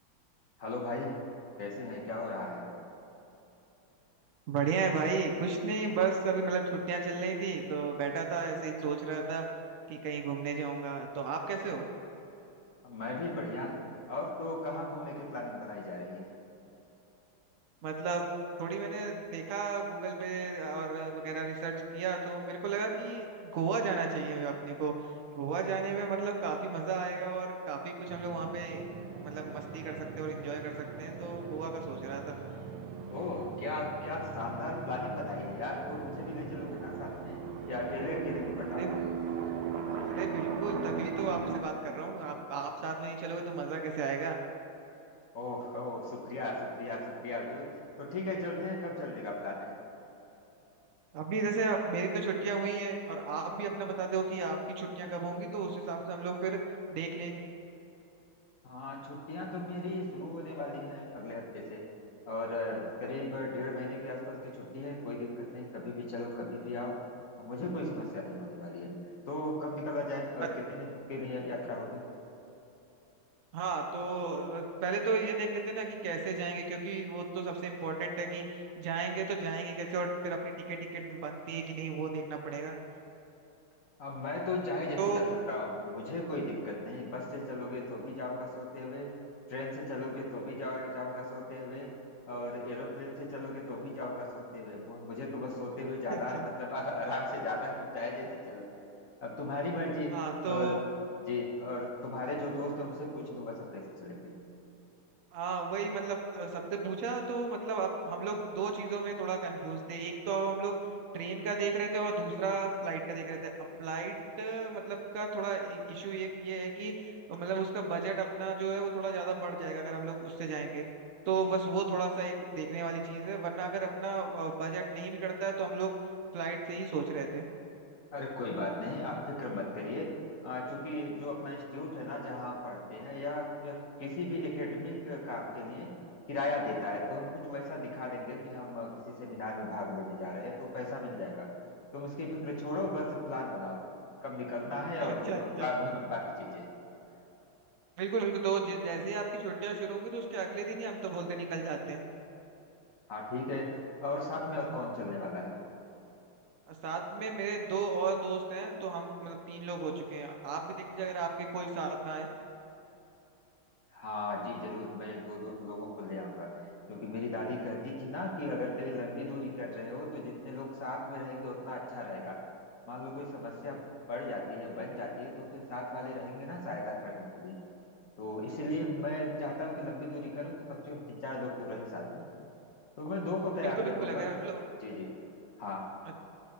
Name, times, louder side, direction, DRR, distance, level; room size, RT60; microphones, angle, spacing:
voice 1, 0.6-1.2 1.6-2.7 12.8-13.8 14.1-16.3 33.1-37.4 37.7-39.0 45.3-47.7 48.0-49.7 58.6-61.8 62.3-67.0 67.4-69.0 69.3-72.0 84.0-89.1 89.5-91.9 92.3-98.7 99.2-100.2 100.4-100.8 101.3-104.3 128.1-130.1 130.4-136.0 136.3-141.5 141.9-143.8 144.2-146.7 153.1-153.7 154.0-155.6 163.9-172.4 172.9-173.8 174.1-177.6 178.2-182.2 183.0-184.3 184.8-185.1 185.6-185.9, left 2 dB, 40° left, -2 dB, 1.6 m, -37 dB
voice 2, 4.5-9.4 9.9-11.8 17.8-18.3 18.6-28.8 29.2-32.4 38.8-38.9 40.0-44.4 51.1-56.6 56.9-57.5 73.5-82.8 85.0-85.2 96.1-96.4 100.1-100.8 105.3-110.8 111.1-113.5 113.8-120.8 121.3-125.9 126.3-127.4 145.0-145.7 148.0-152.0 156.7-162.3 183.6-184.6, right 4 dB, 70° right, 3 dB, 0.7 m, -34 dB
sound 1, 28.1-41.6, right 6 dB, 90° right, 1.7 m, -39 dB
12.5 x 4.4 x 6.1 m, 3.0 s
omnidirectional pair, 2.3 m